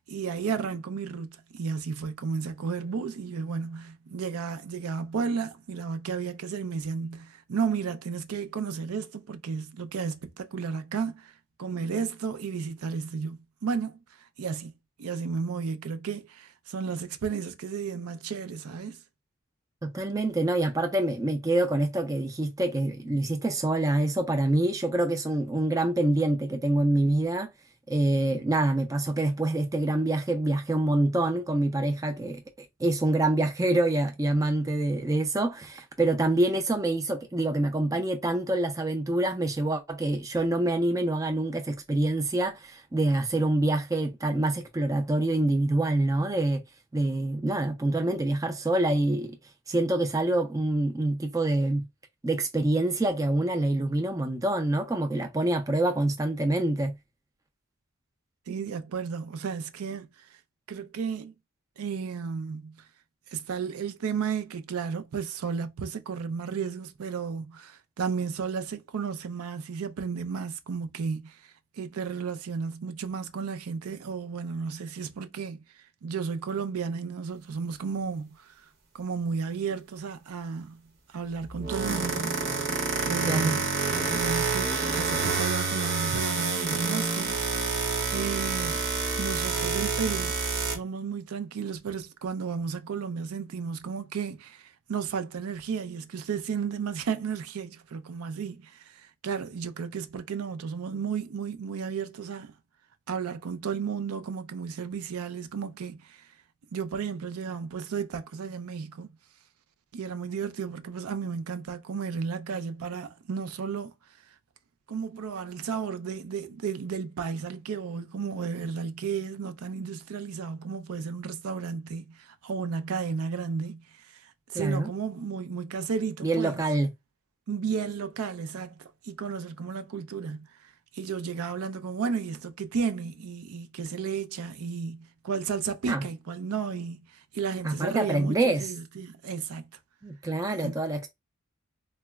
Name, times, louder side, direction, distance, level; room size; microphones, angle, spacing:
voice 1, 0.1-11.3 11.6-14.7 15.0-19.0 58.5-60.3 60.7-61.3 61.8-62.7 63.3-71.4 71.8-78.5 78.9-80.8 81.1-82.3 83.0-83.7 84.1-87.7 88.1-88.9 89.2-90.4 90.7-102.5 103.1-106.3 106.7-109.1 109.9-113.9 114.9-126.6 127.5-139.7 140.6-140.8, right 6 dB, 90° right, 0.4 m, -33 dB
voice 2, 19.8-27.5 27.9-46.6 46.9-49.4 49.7-51.9 52.2-56.9 83.3-83.6 124.5-124.9 126.2-126.9 135.9-136.1 137.6-138.7 140.0-141.1, right 2 dB, 15° right, 0.3 m, -26 dB
sound 1, 81.4-90.8, right 4 dB, 45° right, 0.7 m, -28 dB
3.8 x 2.1 x 2.2 m
head